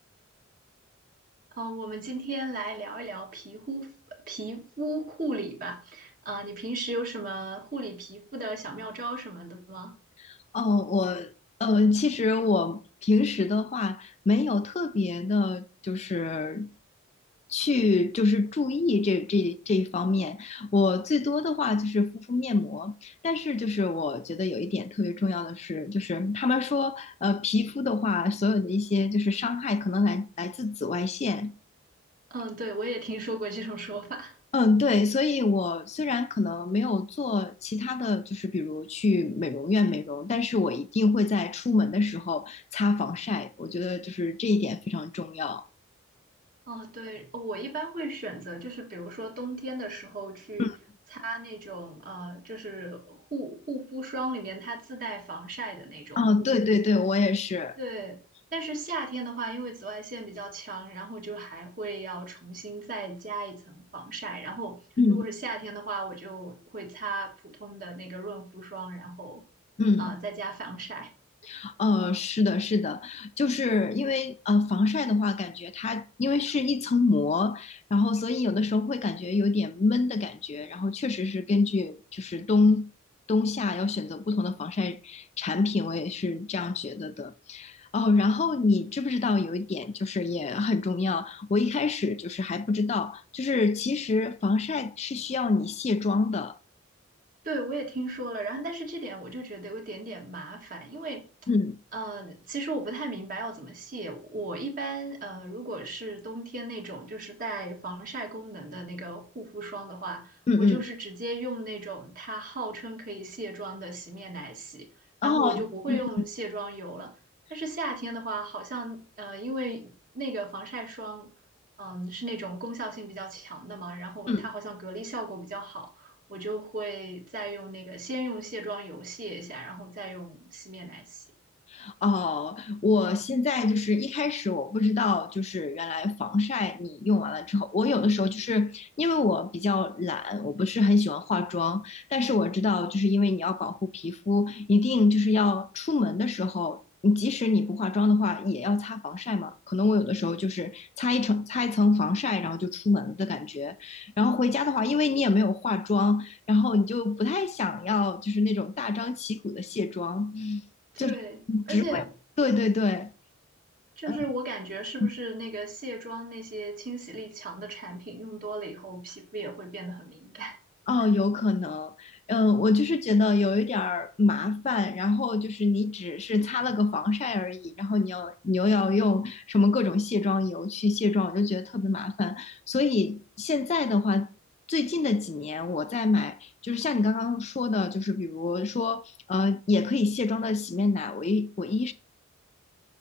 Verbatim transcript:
呃，我们今天来聊一聊皮肤皮肤护理吧。啊、你平时有什么护理皮肤的小妙招什么的吗？哦，我呃，其实我平时的话没有特别的，就是去就是注意这这这一方面。我最多的话就是敷敷面膜，但是就是我觉得有一点特别重要的是，就是他们说呃，皮肤的话，所有的一些就是伤害可能来来自紫外线。嗯，对，我也听说过这种说法。嗯，对，所以我虽然可能没有做其他的就是比如去美容院美容，但是我一定会在出门的时候擦防晒，我觉得就是这一点非常重要。哦，对，我一般会选择就是比如说冬天的时候去擦那种呃，就是护护肤霜里面它自带防晒的那种。嗯，对对对，我也是。对，但是夏天的话，因为紫外线比较强，然后就还会要重新再加一层防晒。然后如果嗯是夏天的话，我就会擦普通的那个润肤霜，然后啊、嗯。呃再加防晒。呃，是的，是的，就是因为呃，防晒的话，感觉它因为是一层膜，然后所以有的时候会感觉有点闷的感觉，然后确实是根据就是冬冬夏要选择不同的防晒产品，我也是这样觉得的。哦，然后你知不知道有一点就是也很重要，我一开始就是还不知道，就是其实防晒是需要你卸妆的。对，我也听说了，然后但是这点我就觉得有一点点麻烦，因为，嗯呃，其实我不太明白要怎么卸。我一般呃，如果是冬天那种就是带防晒功能的那个护肤霜的话，我就嗯嗯。是直接用那种它号称可以卸妆的洗面奶洗，然后我就哦，不会用卸妆油了。但是夏天的话，好像呃，因为那个防晒霜，嗯，是那种功效性比较强的嘛，然后它嗯。好像隔离效果比较好。我就会再用那个先用卸妆油卸一下，然后再用洗面奶洗。哦，我现在就是一开始我不知道，就是原来防晒你用完了之后，我有的时候就是因为我比较懒，我不是很喜欢化妆，但是我知道，就是因为你要保护皮肤，一定就是要出门的时候，你即使你不化妆的话，也要擦防晒嘛。可能我有的时候就是擦一层擦一层防晒，然后就出门的感觉。然后回家的话，因为你也没有化妆，然后你就不太想要就是那种大张旗鼓的卸妆。就是对，而只会，且对对对。就是我感觉是不是那个卸妆那些清洗力强的产品用多了以后，皮肤也会变得很敏感。哦，有可能。嗯，我就是觉得有一点儿麻烦，然后就是你只是擦了个防晒而已，然后你要你又要用什么各种卸妆油去卸妆，我就觉得特别麻烦。所以现在的话，最近的几年我在买，就是像你刚刚说的，就是比如说呃，也可以卸妆的洗面奶，我一我一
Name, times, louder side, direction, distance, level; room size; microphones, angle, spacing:
voice 1, 1.6-10.0 32.3-34.3 46.7-50.7 51.1-56.5 57.8-58.2 58.5-64.8 65.1-69.4 70.0-71.1 97.4-101.3 101.9-114.9 115.2-117.1 117.5-121.3 121.8-131.2 160.9-162.1 164.0-170.6, right 2 dB, 40° right, 1.7 m, -36 dB
voice 2, 10.3-11.3 11.6-16.7 17.5-31.5 34.5-45.7 50.6-50.7 56.2-57.8 65.0-65.2 69.8-70.1 71.5-82.9 83.3-96.6 101.5-101.8 110.5-110.8 115.2-116.0 124.3-124.5 131.7-160.7 161.0-161.1 161.5-162.0 162.4-163.1 164.1-164.2 165.0-165.1 170.9-184.3 184.7-191.9, left 3 dB, 30° left, 0.3 m, -26 dB
6.9 x 6.1 x 2.8 m
head